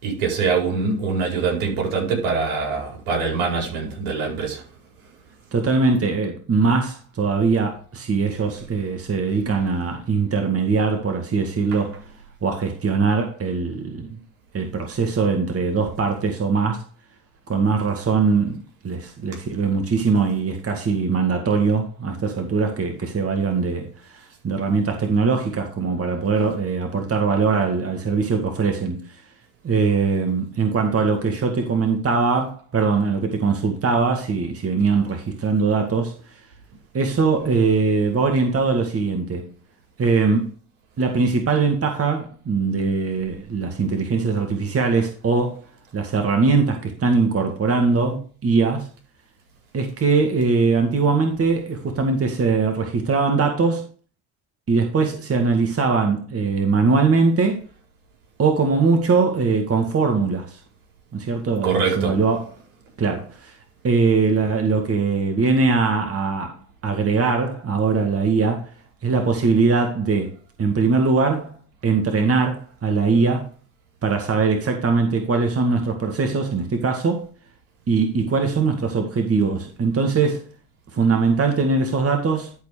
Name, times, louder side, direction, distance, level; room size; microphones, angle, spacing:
voice 1, 0.0-4.6 11.7-11.8 61.6-62.2, right 5 dB, 75° right, 4.8 m, -24 dB
voice 2, 5.5-12.0 12.4-14.2 14.5-16.8 17.5-29.2 29.6-36.4 36.9-39.5 40.0-40.5 41.0-45.6 45.9-48.9 49.7-53.9 54.7-57.6 58.4-60.6 61.1-62.4 63.0-63.6 63.8-66.6 66.8-68.7 69.0-70.3 70.6-73.5 74.0-77.2 77.9-80.4 80.9-82.5, right 4 dB, 35° right, 2.0 m, -21 dB
12.0 x 4.4 x 5.1 m
hypercardioid pair, 75°, 43 cm